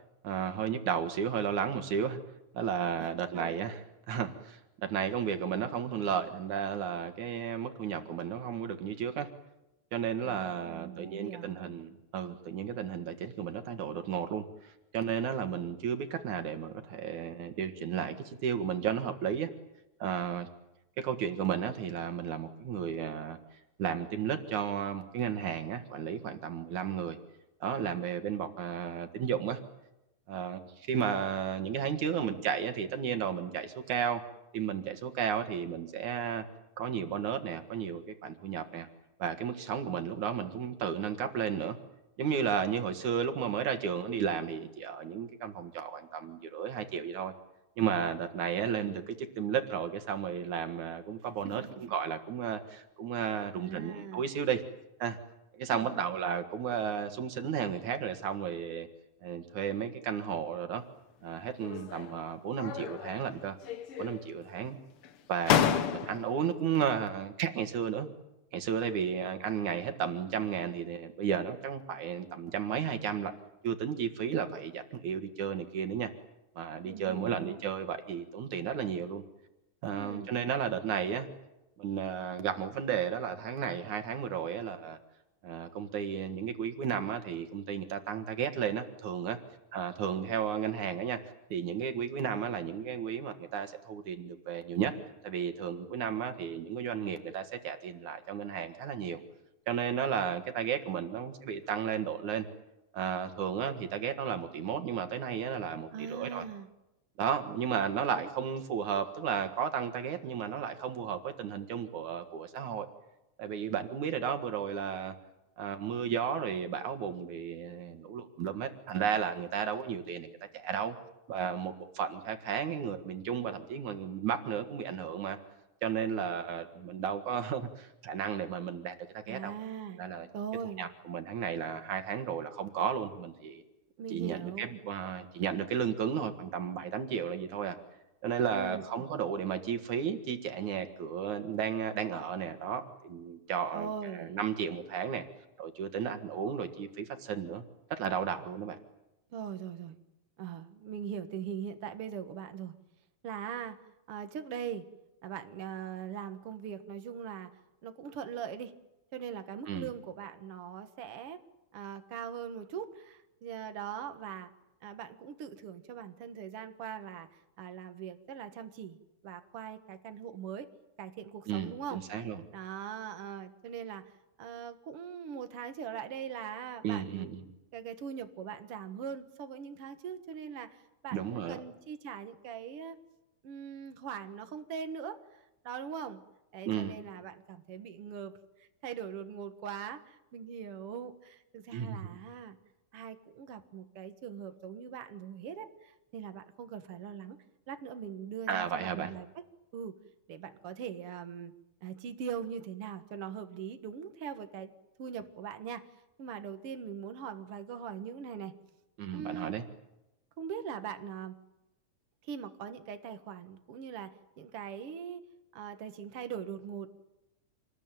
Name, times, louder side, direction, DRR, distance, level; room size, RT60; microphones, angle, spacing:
voice 1, 0.2-2.2 2.5-3.8 4.1-9.3 9.9-19.5 20.0-20.5 21.0-23.4 23.8-27.2 27.6-29.6 30.3-34.2 34.5-36.4 36.8-38.9 39.2-41.8 42.2-47.3 47.8-51.6 51.9-54.6 55.0-55.2 55.5-58.9 59.2-60.8 61.2-63.6 64.0-64.8 65.3-68.1 68.5-73.3 73.6-76.1 76.6-79.2 79.8-81.3 81.8-85.0 85.4-89.4 89.7-91.2 91.5-94.9 95.2-99.2 99.7-102.5 102.9-106.4 107.2-112.9 113.4-115.1 115.6-121.0 121.3-125.4 125.8-129.5 130.0-130.3 130.8-133.6 134.1-137.8 138.2-145.2 145.6-147.6 147.9-148.8 159.7-159.9 171.5-172.4 176.8-177.5 181.1-181.6 186.7-186.9 191.7-192.1 198.5-199.1 209.0-209.6, right 8 dB, 85° right, 7 dB, 3.2 m, -33 dB
voice 2, 3.0-3.6 10.2-11.7 51.4-51.9 53.5-54.3 55.7-55.9 76.8-77.6 79.9-80.3 105.9-106.7 108.1-108.3 129.3-130.0 130.3-130.9 134.0-134.7 138.5-139.1 143.7-144.4 146.0-146.2 149.3-150.0 150.4-152.7 153.2-153.8 154.1-154.9 155.2-157.5 157.8-158.7 159.1-161.4 161.7-164.5 164.8-169.0 169.2-170.7 171.0-172.0 172.5-177.3 177.7-183.0 183.4-186.2 186.5-188.3 188.6-192.6 192.9-197.4 197.7-199.3 199.7-200.0 200.3-201.5 201.8-204.7 205.0-205.9 206.2-208.6 209.1-209.5 210.4-211.4 212.2-215.2 215.5-217.0, right 8 dB, 55° right, 8 dB, 2.3 m, -41 dB
sound 1, 61.6-62.2 62.6-63.3 63.6-64.4 65.0-65.1 65.5-66.4, left 8 dB, 60° left, 1.8 m, -31 dB
28.0 x 20.5 x 9.1 m, 0.93 s
omnidirectional pair, 3.3 m